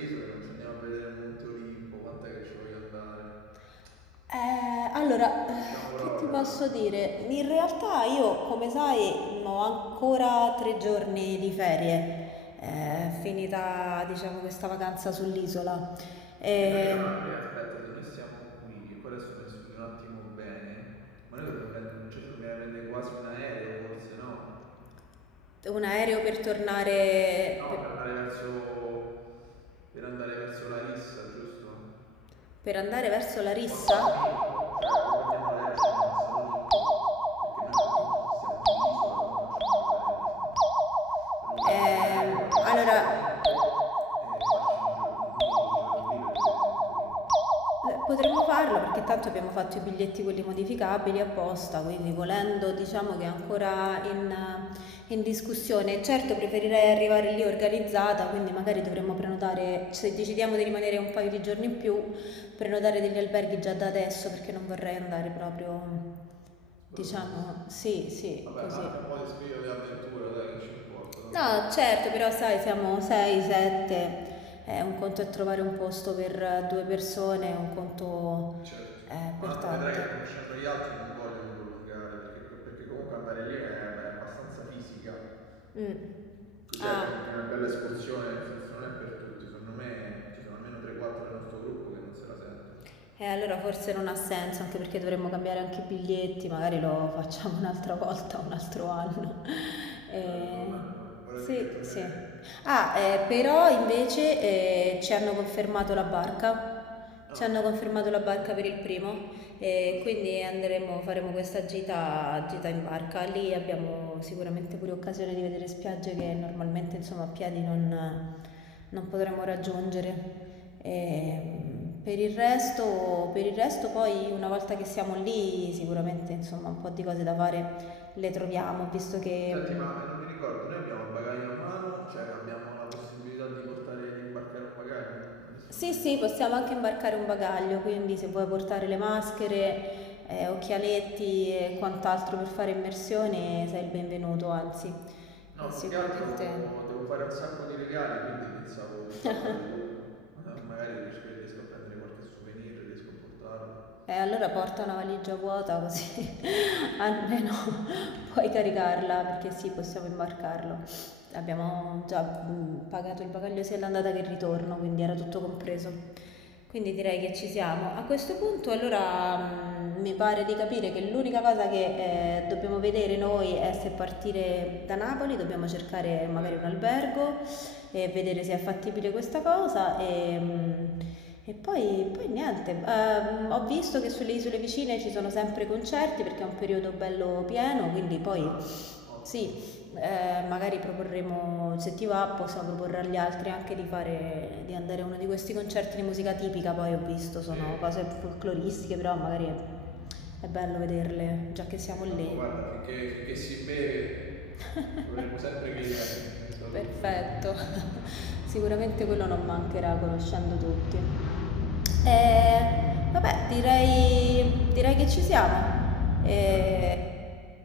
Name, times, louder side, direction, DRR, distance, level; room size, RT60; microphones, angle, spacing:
voice 1, 0.0-3.3 5.4-6.6 12.7-12.9 16.5-20.9 21.3-24.5 27.6-29.0 29.9-31.8 33.7-36.9 37.4-40.6 41.4-43.7 44.2-47.3 52.2-52.4 66.9-67.4 68.5-71.6 78.6-78.9 79.4-85.2 86.7-92.8 100.1-102.2 107.3-107.5 108.3-108.4 109.9-110.0 110.4-110.5 119.7-119.8 121.2-121.3 129.5-136.2 143.3-143.5 145.5-150.1 150.4-153.8 156.5-156.6 165.4-165.9 176.4-176.5 188.4-188.6 189.1-189.6 197.4-197.8 201.9-204.1 205.0-207.1 216.5-216.6, right 3 dB, 70° right, -2 dB, 2.3 m, -38 dB
voice 2, 4.3-5.9 6.2-17.1 21.4-21.6 25.6-27.8 32.6-34.1 38.0-38.1 41.6-43.1 47.8-66.0 66.9-68.9 71.3-78.5 79.1-80.0 85.7-86.1 86.8-87.1 92.9-100.8 101.5-102.2 102.4-106.7 107.3-118.2 118.6-120.2 120.8-129.9 135.7-145.3 145.6-145.9 146.4-146.7 149.1-149.6 154.1-188.9 189.2-202.4 204.5-205.3 205.9-206.2 206.5-217.0, left 6 dB, 45° left, 7 dB, 0.9 m, -29 dB
sound 1, 33.9-49.3, equal, 5° right, 0.5 m, -28 dB
sound 2, 172.1-178.1, left 5 dB, 25° left, 2.5 m, -46 dB
8.3 x 6.5 x 7.7 m, 2.2 s
supercardioid pair, 110°, 0 cm